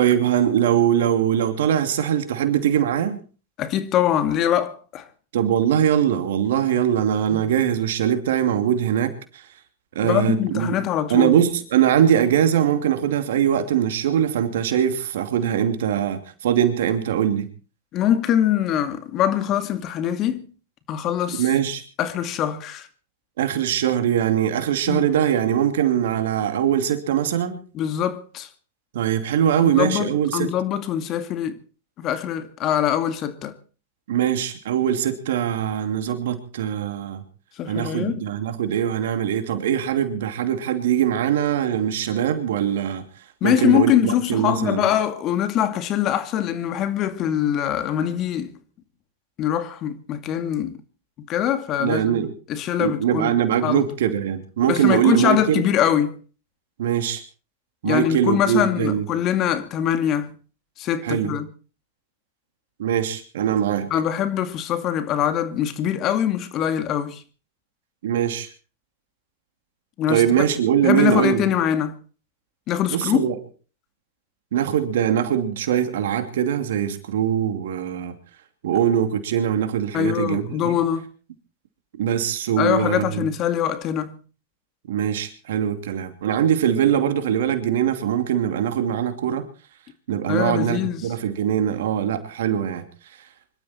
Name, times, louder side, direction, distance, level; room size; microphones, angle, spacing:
voice 1, 0.0-3.2 5.3-9.4 9.9-10.7 11.1-17.5 21.4-21.8 23.4-27.6 28.9-30.5 34.1-37.2 37.7-43.0 43.4-44.9 51.8-52.3 52.8-55.6 56.8-57.2 57.8-59.1 61.0-61.4 62.8-63.9 68.0-68.5 70.1-71.4 72.9-73.4 74.5-78.1 78.6-80.8 82.0-83.2 84.9-89.4 90.1-92.8, right 9 dB, 75° right, 2.7 m, -22 dB
voice 2, 3.6-5.1 7.3-7.4 10.0-11.4 17.9-20.4 20.9-21.4 22.0-22.9 24.9-25.1 27.7-28.5 29.6-31.6 32.0-33.5 37.6-38.3 43.4-48.5 49.4-50.8 51.3-53.4 53.6-53.8 54.7-56.2 57.8-60.3 60.8-61.5 63.9-67.2 70.0-70.2 70.8-71.9 72.7-73.3 79.9-81.1 82.6-84.2 90.3-91.1, left 10 dB, 40° left, 2.2 m, -23 dB
24.5 x 13.0 x 4.5 m
hypercardioid pair, 105°, 0 cm